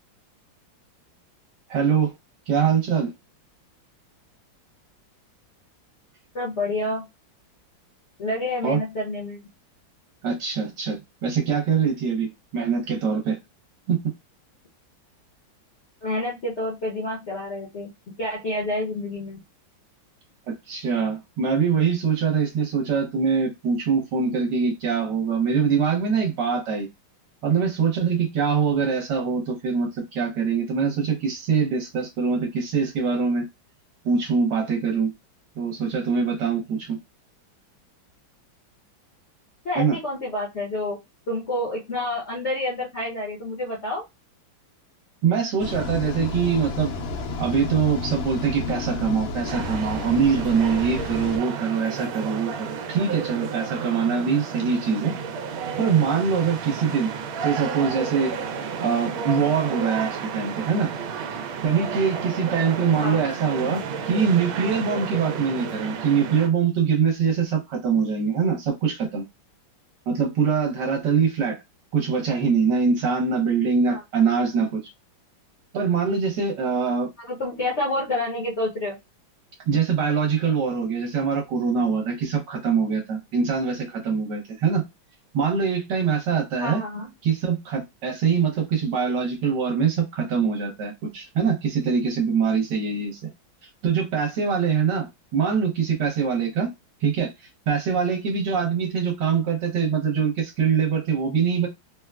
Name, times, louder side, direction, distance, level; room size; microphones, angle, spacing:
voice 1, 1.7-2.1 2.5-3.1 8.6-8.8 10.2-13.4 13.9-14.0 20.5-26.9 27.4-33.4 34.0-35.1 35.6-37.0 39.7-40.0 45.2-46.9 47.4-55.2 55.8-57.1 57.4-58.4 58.8-60.9 61.6-69.2 70.1-71.6 71.9-74.8 75.7-77.1 79.7-84.8 85.3-86.8 87.2-93.3 93.8-96.7 97.0-97.3 97.7-101.7, right 6 dB, 65° right, 1.5 m, -23 dB
voice 2, 6.3-7.0 8.2-9.4 16.0-19.4 39.6-41.0 41.3-44.0 63.0-63.2 73.9-74.0 77.2-79.0 86.6-87.1, left 1 dB, 55° left, 0.8 m, -28 dB
sound 1, 45.6-51.4, left 3 dB, 90° left, 1.6 m, -31 dB
sound 2, 49.5-66.5, right 6 dB, 90° right, 1.4 m, -32 dB
3.8 x 2.2 x 2.3 m
omnidirectional pair, 2.1 m